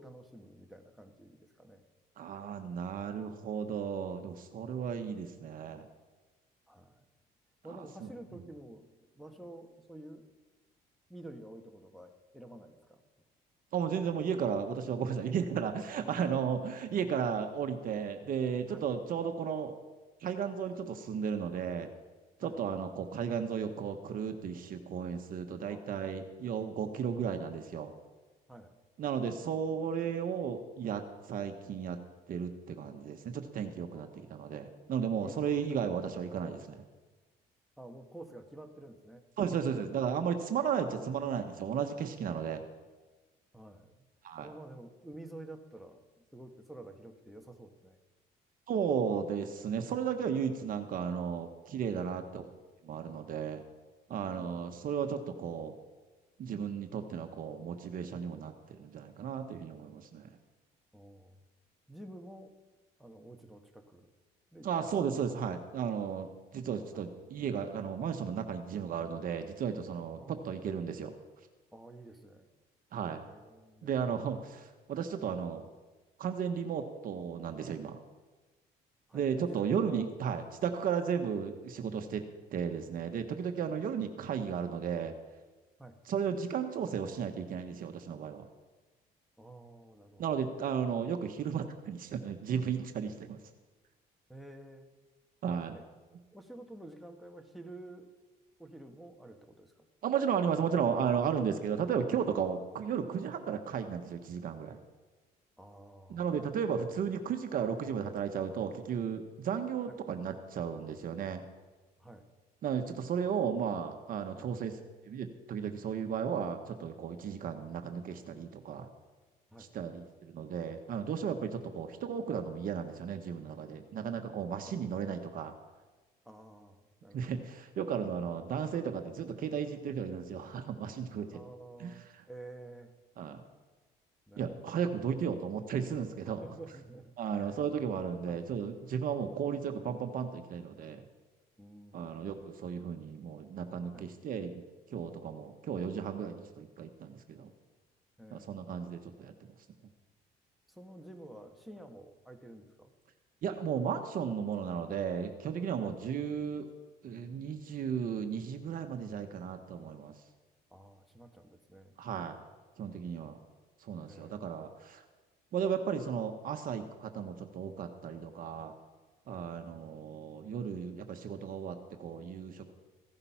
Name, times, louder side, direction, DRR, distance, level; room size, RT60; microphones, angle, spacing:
voice 1, 0.0-1.8 6.7-7.0 7.6-8.9 9.1-10.2 11.1-13.0 16.2-16.5 18.7-18.8 22.4-22.6 25.7-26.2 28.5-28.8 33.9-34.9 35.2-35.4 37.8-39.2 40.8-41.2 43.5-44.0 44.4-48.0 54.2-54.9 60.9-61.4 61.9-62.5 63.0-64.1 64.5-64.9 66.9-67.0 70.2-70.5 71.7-72.5 73.2-74.0 79.1-80.1 83.8-83.9 85.8-86.0 89.4-90.2 94.3-94.9 95.7-95.8 96.3-98.1 98.6-99.9 105.6-106.3 112.0-112.3 114.3-114.5 119.5-119.7 124.6-125.1 126.2-127.4 131.3-132.9 134.3-134.8 136.2-137.7 138.3-138.4 141.6-142.1 143.9-144.0 148.2-148.6 150.7-152.9 155.8-155.9 160.7-162.0 164.1-164.5 169.3-169.5, right 1 dB, ahead, 3 dB, 1.5 m, -50 dB
voice 2, 2.2-5.9 7.8-8.1 13.7-19.7 20.2-21.9 22.4-27.9 29.0-32.0 32.3-36.8 39.4-42.6 44.2-44.5 48.7-52.5 52.8-53.6 54.1-55.8 56.4-60.3 64.6-71.1 72.9-73.2 73.8-75.6 76.2-78.0 79.1-82.2 82.5-85.1 86.1-88.5 90.2-93.4 95.4-95.8 100.0-104.8 106.1-111.4 112.6-114.7 115.0-118.9 119.6-125.5 127.1-131.4 131.8-132.2 133.2-133.4 134.4-136.4 137.2-141.0 141.9-144.5 144.9-147.5 148.3-149.5 153.4-156.7 157.0-160.1 162.0-162.4 162.8-163.4 163.8-165.0 165.5-168.7 169.3-172.7, right 7 dB, 55° right, 6 dB, 1.2 m, -34 dB
15.5 x 10.5 x 5.8 m, 1.3 s
cardioid pair, 110°, 17 cm